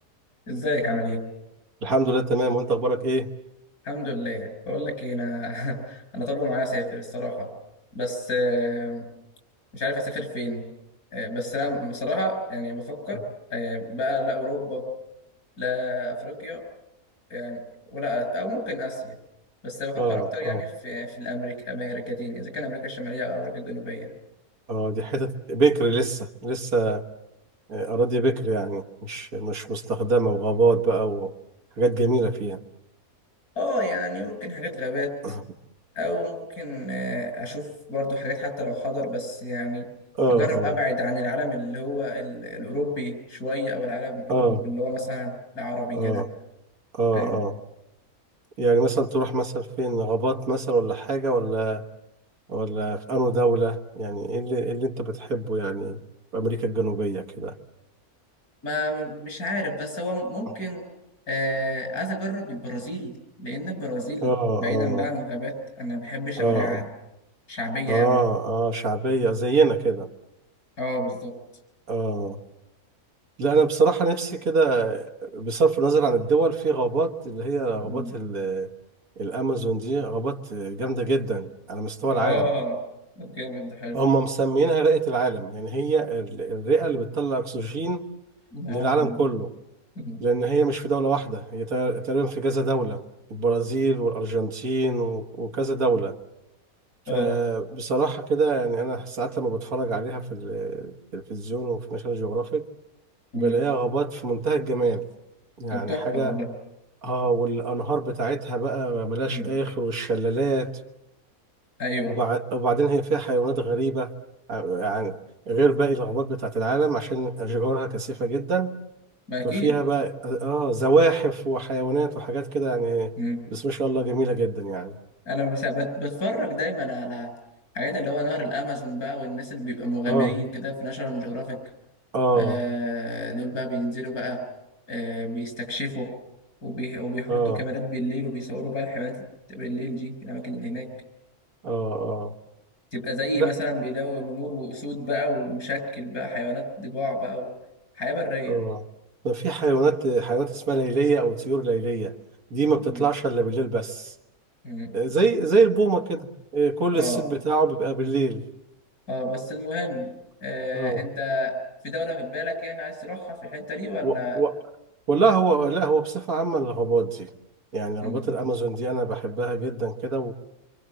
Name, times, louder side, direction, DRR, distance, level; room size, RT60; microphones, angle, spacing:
voice 1, 0.5-1.2 3.9-7.5 8.0-9.0 9.7-10.6 11.1-13.2 13.5-14.8 15.6-16.6 17.3-17.6 17.9-19.2 19.6-24.1 33.6-35.4 36.0-39.9 40.3-46.2 47.1-47.4 58.6-60.8 61.3-63.1 63.4-64.3 64.6-66.8 67.5-68.2 70.8-71.3 77.8-78.1 82.1-82.8 83.2-84.0 88.5-89.2 90.0-90.2 97.1-97.3 103.3-103.5 105.7-106.5 109.3-109.5 111.8-112.2 119.3-119.8 123.2-123.4 125.3-127.3 127.8-131.6 132.4-134.4 134.9-136.1 136.6-139.2 139.5-140.9 142.9-147.5 148.0-148.6 152.9-153.0 154.6-154.9 156.9-157.2 159.1-160.1 160.4-161.5 161.8-164.4 168.0-168.3, left 1 dB, 90° left, 6 dB, 7.3 m, -29 dB
voice 2, 1.8-3.3 20.0-20.6 24.7-27.0 27.7-31.3 31.8-32.6 35.2-35.4 40.2-40.8 44.3-44.6 45.9-46.3 46.9-47.6 48.6-51.8 52.5-56.0 56.3-57.6 64.2-65.1 66.4-66.8 67.9-70.1 71.9-72.4 73.4-78.7 79.2-82.5 83.9-88.0 88.7-89.5 90.2-93.0 93.3-96.2 97.1-102.7 103.3-105.1 105.6-106.3 107.0-110.8 112.1-114.1 114.5-115.2 115.5-118.7 119.4-123.1 123.5-125.0 130.1-130.4 132.1-132.6 137.3-137.6 141.6-142.3 143.3-143.5 148.5-148.8 149.2-152.1 152.5-154.2 154.9-158.4 160.7-161.0 164.0-164.5 165.1-167.3 167.7-170.3, right 3 dB, 80° right, 2 dB, 2.1 m, -24 dB
27.0 x 26.0 x 7.6 m, 0.88 s
omnidirectional pair, 1.5 m